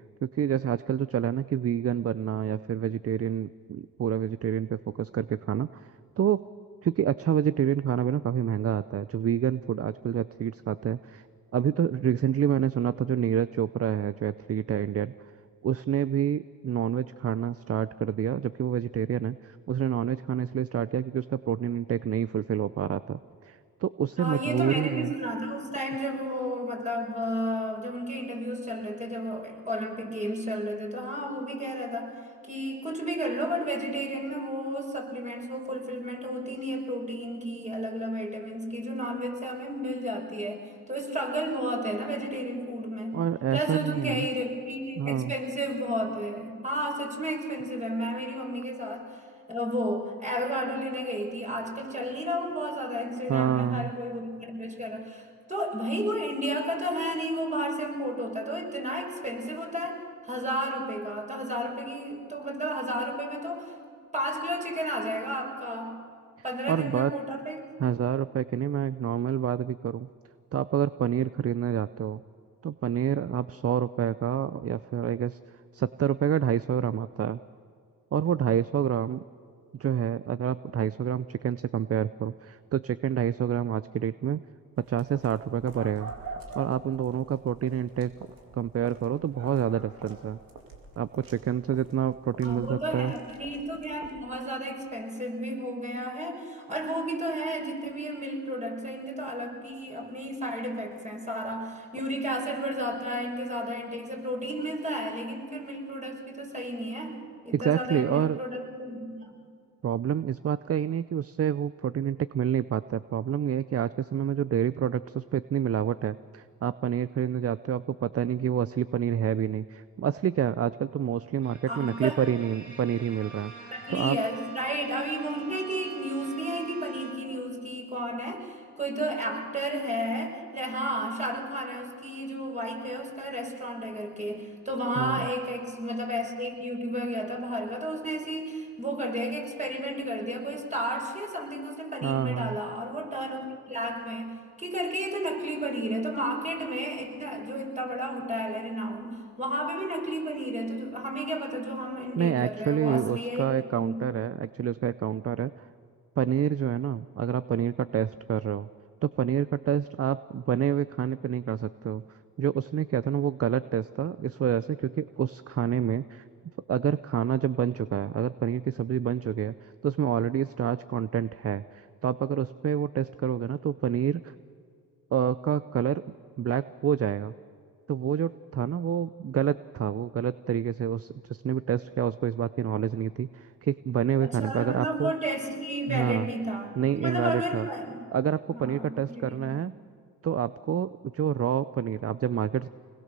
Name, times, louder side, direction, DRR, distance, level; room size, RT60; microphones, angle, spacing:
voice 1, 0.2-5.9 6.2-6.4 6.8-11.2 11.5-15.1 15.6-25.1 43.1-44.3 45.0-45.3 53.3-53.9 66.7-67.1 67.8-70.1 70.5-72.2 72.6-75.4 75.7-77.4 78.1-79.2 79.7-84.4 84.8-88.1 88.5-90.4 91.0-93.1 107.5-108.4 109.8-124.2 135.0-135.3 142.0-142.6 152.2-155.7 156.2-158.7 159.0-162.0 162.4-166.2 166.7-174.3 175.1-177.3 177.9-185.1 185.9-186.3 186.8-187.7 188.1-189.7 190.2-192.7, right 9 dB, 45° right, 16 dB, 0.5 m, -28 dB
voice 2, 24.2-32.1 32.5-40.6 40.9-43.2 43.5-49.2 49.5-55.2 55.5-63.7 64.1-66.0 66.4-67.6 92.4-109.4 121.7-122.2 123.7-153.9 184.2-188.0 188.5-189.6, equal, 20° right, 1 dB, 5.7 m, -32 dB
sound 1, 84.8-94.1, right 4 dB, 85° right, 2.6 m, -45 dB
Bowed string instrument, 121.4-127.5, right 5 dB, 60° right, 6.8 m, -46 dB
26.5 x 20.5 x 6.8 m, 2.2 s
cardioid pair, 55°, 34 cm